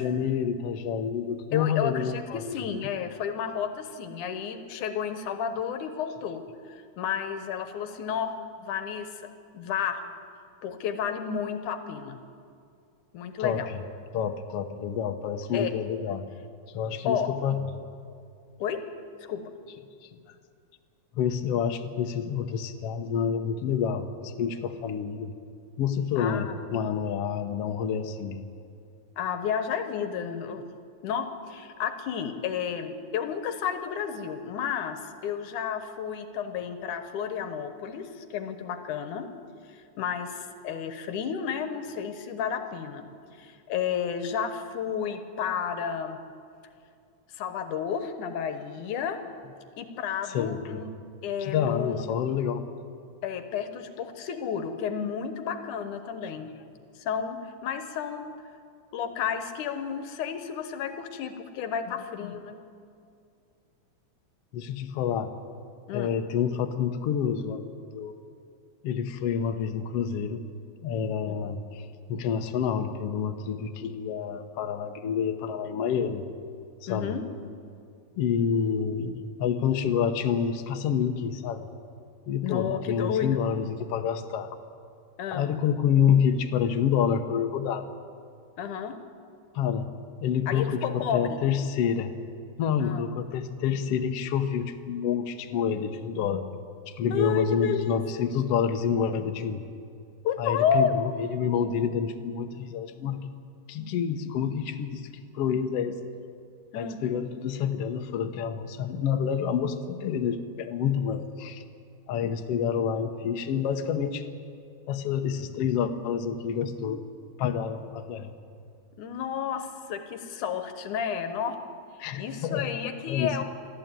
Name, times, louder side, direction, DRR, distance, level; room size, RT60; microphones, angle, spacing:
voice 1, 0.0-2.4 13.4-13.8 14.1-16.2 16.7-17.6 21.2-25.3 25.8-28.4 50.2-50.8 51.4-52.6 62.2-62.3 64.5-65.3 65.9-68.2 68.8-70.4 70.8-76.2 76.8-77.1 78.2-81.7 82.3-84.6 85.3-87.9 89.6-89.9 90.2-92.1 92.6-96.5 96.9-99.6 100.4-103.3 103.7-106.0 106.7-111.6 112.1-114.3 114.9-117.0 117.4-118.3 122.0-122.7 123.1-123.4, left 7 dB, 65° left, 6 dB, 1.7 m, -28 dB
voice 2, 1.5-6.4 6.7-8.3 8.6-9.3 9.5-10.0 10.6-12.2 13.1-13.7 15.5-15.7 17.0-17.3 18.6-18.8 19.2-19.4 26.2-26.8 29.2-30.7 31.0-39.3 40.0-43.1 43.4-46.2 47.4-49.2 49.8-50.9 51.2-52.1 53.2-56.5 57.0-58.3 58.9-62.6 65.9-66.1 76.9-77.2 82.4-83.3 85.2-85.5 88.6-88.9 90.5-91.4 92.8-93.0 97.1-98.2 100.2-100.9 106.7-107.0 119.0-121.6 122.2-123.4, left 7 dB, 80° left, 8 dB, 2.6 m, -31 dB
23.0 x 14.0 x 8.9 m, 2.4 s
omnidirectional pair, 3.6 m